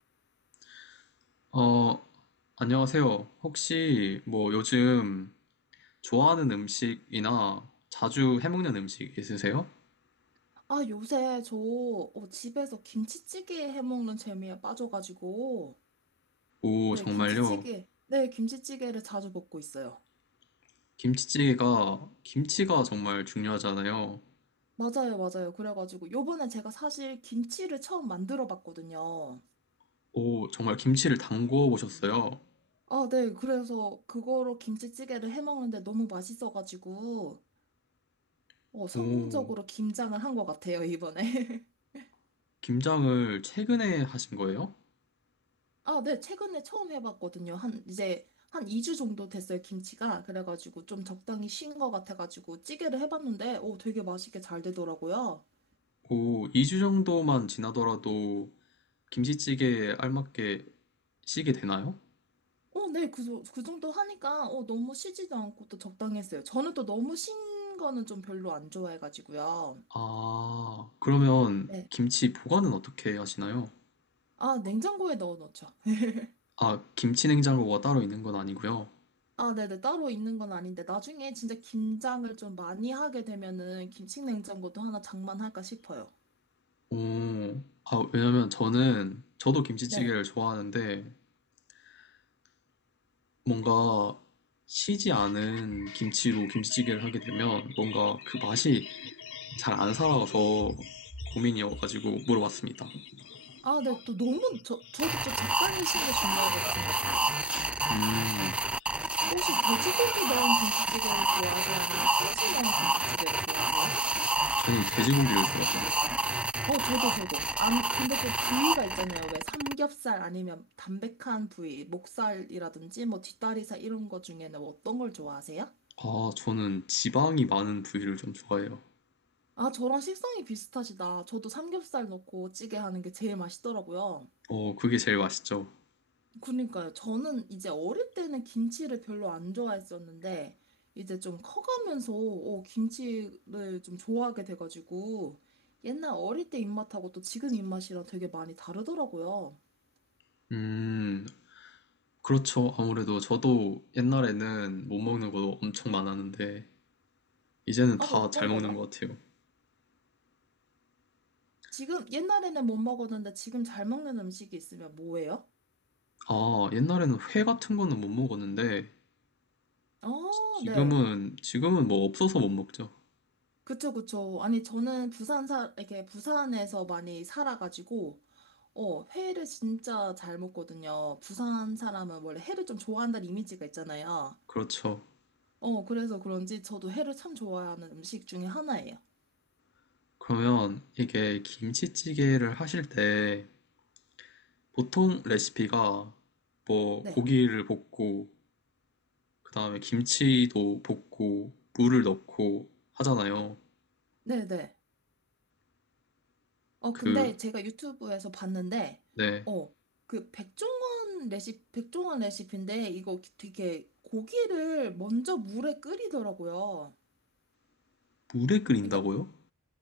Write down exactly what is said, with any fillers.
어, 안녕하세요. 혹시 뭐 요즘 좋아하는 음식이나 자주 해먹는 음식 있으세요? 아, 요새 저 어, 집에서 김치찌개 해먹는 재미에 빠져가지고, 오, 네, 정말요? 김치찌개, 네, 김치찌개를 자주 먹고 있어요. 김치찌개가, 김치가 정말 중요하잖아요. 맞아요, 맞아요. 그래가지고, 요번에 제가 사실 김치를 처음 만들어 봤거든요. 오, 정말 김치를 담궈 보셨어요? 아, 네, 그래서 그거로 김치찌개를 해먹는데 너무 맛있어가지고, 어, 오, 성공적으로 김장을 한 것 같아요, 이번에. 김장을 최근에 하신 거예요? 아, 네, 최근에 처음 해봤거든요. 한, 이제, 한 이 주 정도 됐어요, 김치가. 그래가지고 좀 적당히 쉰 것 같아가지고 찌개를 해봤는데, 오, 되게 맛있게 잘 되더라고요. 오, 이 주 정도만 지나더라도 김치찌개에 알맞게 시게 되나요? 어, 네, 그, 정- 그 정도 하니까, 어, 너무 쉬지도 않고 또 적당했어요. 저는 또 너무 쉰 거는 좀 별로 안 좋아해가지고요. 아, 그러면 네. 김치 보관은 어떻게 하시나요? 아, 냉장고에 넣어 놓죠. 아, 김치 냉장고가 따로 있는 건 아니고요. 아, 네네. 따로 있는 건 아닌데, 나중에 진짜 김장을 좀 많이 하게 되면은 김치 냉장고도 하나 장만할까 싶어요. 오, 아, 왜냐면 저는, 저도 네. 김치찌개를 좋아하는데, 뭔가 시지 않은 김치로 김치찌개를 하게 되면 뭔가 그 맛이 잘 안 살아서 고민이어가지고 물어봤습니다. 아, 네. 또 너무, 저, 저도 좀 적당히 신 게 중요하다고 생각해요. 음, 혹시 돼지고기 넣은 김치찌개를 좋아하세요? 아니면 소스 넣은 김치찌개를 좋아하세요? 저는 돼지고기를 좋아합니다. 어, 저도 저도. 안, 근데 또 부위가 있잖아요. 왜 삼겹살 아니면 담백한 부위, 목살이라든지 뭐 뒷다리살 이런 거 중에는 어떤 걸 좋아하세요? 아, 저는 지방이 많은 부위를 좀 좋아해요. 아, 저랑 식성이 비슷하시다. 저도 삼겹살 넣고 찌개 하는 게 제일 맛있더라고요. 어, 그게 제일 맛있죠. 그러니까요. 저는 이제 어릴 때는 김치를 별로 안 좋아했었는데, 이제 좀 커가면서 어, 김치를 좀 좋아하게 돼가지고, 옛날 어릴 때 입맛하고 또 지금 입맛이랑 되게 많이 다르더라고요. 음, 그렇죠. 아무래도 저도 옛날에는 못 먹는 것도 엄청 많았는데, 이제는 아, 다 잘 어떤 먹는 거요? 것 같아요. 지금, 옛날에는 못 먹었는데 지금 잘 먹는 음식이 있으면 뭐예요? 아, 옛날에는 회 같은 거는 못 먹었는데, 어, 네. 지금은, 지금은 뭐 없어서 못 먹죠. 그쵸, 그쵸. 아니, 저는 부산 사, 이렇게 부산에서 많이 살아가지고, 어, 회를 진짜 잘 먹거든요. 부산 사람은 원래 회를 좀 좋아한다는 이미지가 있잖아요. 그렇죠. 어, 그래서 그런지 저도 회를 참 좋아하는 음식 중에 하나예요. 그러면 이게 김치찌개를 하실 때 보통 레시피가 뭐 네. 고기를 볶고, 그 다음에 김치도 볶고, 물을 넣고 하잖아요. 네네. 어, 그, 근데 제가 유튜브에서 봤는데, 네. 어, 그 백종원 레시, 백종원 레시피인데, 이거 되게 고기를 먼저 물에 끓이더라고요. 물에 그러니까, 끓인다고요?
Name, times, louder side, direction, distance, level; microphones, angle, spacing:
voice 1, 1.5-2.0 2.6-5.3 6.0-9.7 16.6-17.7 21.0-24.2 30.1-32.4 38.9-39.5 42.6-44.7 56.1-58.5 59.1-60.7 61.3-62.0 69.9-73.7 76.6-78.9 86.9-91.1 93.5-94.2 94.7-99.1 99.6-100.9 101.3-103.2 107.5-108.6 114.6-115.9 126.0-128.8 134.5-135.7 150.5-151.7 152.2-156.6 157.7-159.2 166.3-168.9 170.7-172.9 184.6-185.0 190.2-193.5 194.2-194.3 194.7-196.1 196.7-198.3 199.5-202.7 203.0-203.6 207.1-207.3 209.2-209.5 218.3-219.3, left 4 dB, 50° left, 0.7 m, -28 dB
voice 2, 10.7-15.7 16.9-17.8 18.1-20.0 24.8-29.4 32.9-37.4 38.7-41.6 41.9-42.1 45.8-48.2 48.5-55.4 62.7-69.8 71.7-71.8 74.4-76.3 79.4-86.1 89.9-90.1 103.6-107.3 109.3-114.0 116.7-125.7 129.6-134.3 136.3-140.5 141.0-145.4 145.8-149.6 158.0-158.8 161.7-165.4 170.0-171.0 173.7-178.2 178.8-184.4 185.6-189.0 197.0-197.2 204.3-204.7 206.8-209.0 209.5-209.7 210.1-216.9 218.8-219.0, right 3 dB, 45° right, 2.6 m, -34 dB
sound 1, 95.2-109.3, left 6 dB, 80° left, 6.6 m, -44 dB
Screw Scream, 105.0-119.7, right 2 dB, 5° right, 0.5 m, -29 dB
head